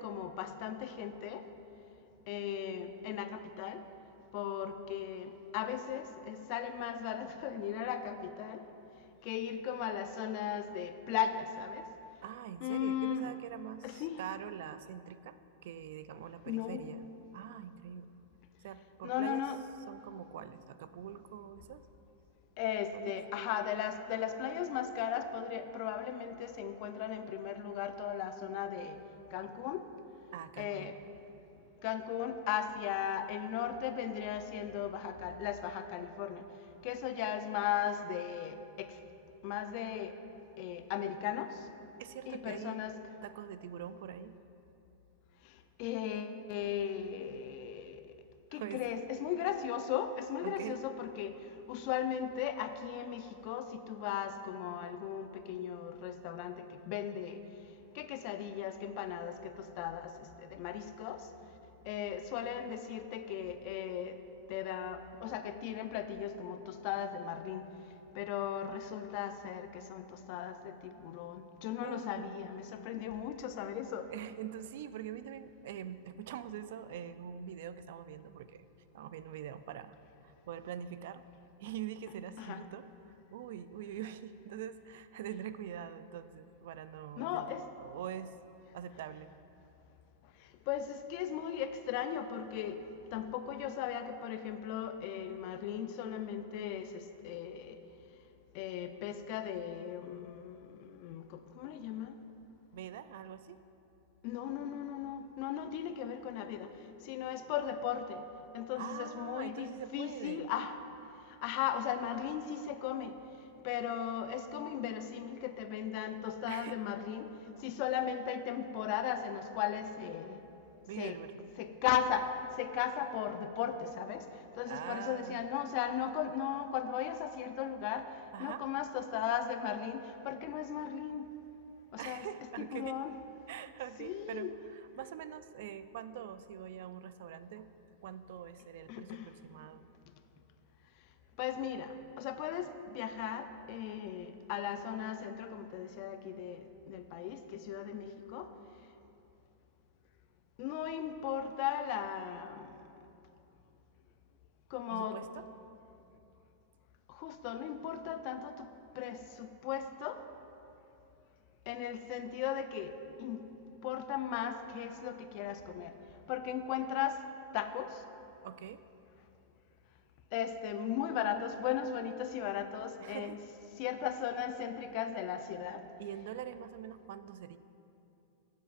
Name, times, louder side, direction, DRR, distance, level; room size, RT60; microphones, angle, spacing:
voice 1, 0.0-1.4 2.3-3.8 4.3-8.6 9.2-11.9 12.6-13.3 13.8-14.2 16.5-16.8 19.0-19.6 22.6-29.0 29.3-29.9 30.6-31.0 31.8-36.4 36.8-39.0 39.4-40.1 40.6-41.6 42.3-43.0 45.8-48.0 48.5-57.4 57.9-61.3 61.9-64.2 64.5-67.7 68.1-74.1 82.4-82.6 87.2-87.7 90.7-92.8 93.1-97.8 98.5-102.1 104.2-106.7 107.0-108.3 108.5-110.7 111.4-113.2 113.6-117.3 117.6-120.4 121.0-121.2 121.6-122.3 122.6-124.3 124.5-128.1 128.4-131.3 131.9-132.3 132.6-133.1 134.0-134.5 138.9-139.3 141.4-148.5 150.6-152.8 154.7-155.2 157.1-158.7 159.0-160.2 161.7-163.4 163.8-166.0 166.3-167.2 167.5-168.0 170.3-173.4 173.8-175.8, left 9 dB, 55° left, 9 dB, 0.5 m, -37 dB
voice 2, 12.2-17.0 17.3-18.1 18.6-19.5 19.9-21.8 22.9-23.1 30.3-30.9 42.0-42.9 43.2-44.3 48.5-48.8 50.4-50.8 71.8-72.4 74.1-78.7 78.9-80.0 80.2-81.2 81.6-82.9 83.3-88.3 88.7-89.3 102.7-103.6 108.7-110.5 116.5-116.8 120.9-121.5 124.7-125.4 128.3-128.7 132.0-133.0 133.5-137.7 138.0-139.9 154.9-155.4 168.4-168.8 173.0-173.4 176.0-177.6, right 10 dB, 70° right, 13 dB, 0.4 m, -44 dB
15.5 x 7.3 x 2.5 m, 2.8 s
hypercardioid pair, 110°, 0 cm